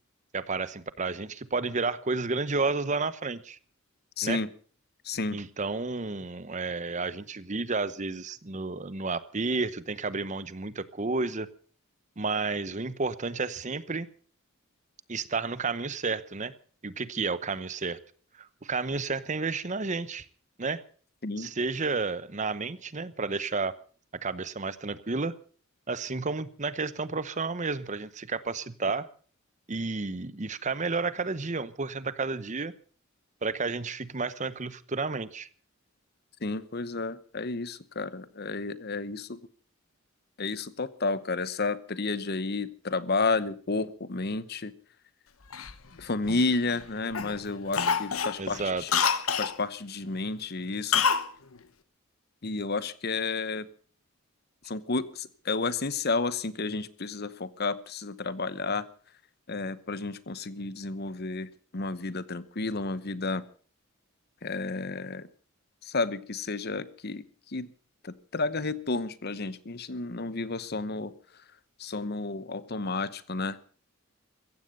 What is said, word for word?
que aparecem para a gente que podem virar coisas grandiosas lá na frente, né? Sim, sim. Então, é, a gente vive às vezes no, no aperto, tem que abrir mão de muita coisa, mas o importante é sempre estar no caminho certo, né? E o que que é o caminho certo? O caminho certo é investir na gente, né? Sim. Seja na mente, né? Para deixar a cabeça mais tranquila, assim como na questão profissional mesmo, para a gente se capacitar e, e ficar melhor a cada dia, um por cento a cada dia, para que a gente fique mais tranquilo futuramente. Sim, pois é. É isso, cara. É, é isso, é isso total, cara. Essa tríade aí, trabalho, corpo, mente, família, né? Mas eu acho que faz parte, Exato. faz parte de mente isso. E eu acho que é, são, co- é o essencial assim que a gente precisa focar, precisa trabalhar para a gente conseguir desenvolver uma vida tranquila, uma vida, é, sabe, que seja, que, que tra- traga retornos para a gente, que a gente não viva só no, só no automático, né?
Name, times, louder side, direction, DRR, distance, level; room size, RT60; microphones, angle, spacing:
voice 1, 0.3-3.6 4.2-4.4 5.3-11.5 12.2-14.1 15.1-16.5 16.8-18.0 18.4-20.3 20.6-20.8 21.4-23.7 24.1-25.3 25.9-29.1 29.7-32.7 33.4-35.5 48.4-48.8, right 4 dB, 35° right, 16 dB, 0.8 m, -31 dB
voice 2, 4.2-4.5 5.0-5.4 21.2-21.5 36.4-39.4 40.4-44.7 46.0-48.9 49.3-51.0 52.4-53.7 54.6-58.9 59.5-63.4 64.4-65.3 65.8-67.7 68.0-71.1 71.8-73.6, left 3 dB, 50° left, 16 dB, 1.0 m, -31 dB
Cough, 45.5-46.8 47.1-47.4 47.7-49.6 50.9-51.3 51.6-51.7, left 6 dB, 80° left, 1.2 m, -27 dB
16.0 x 15.5 x 5.3 m, 0.43 s
head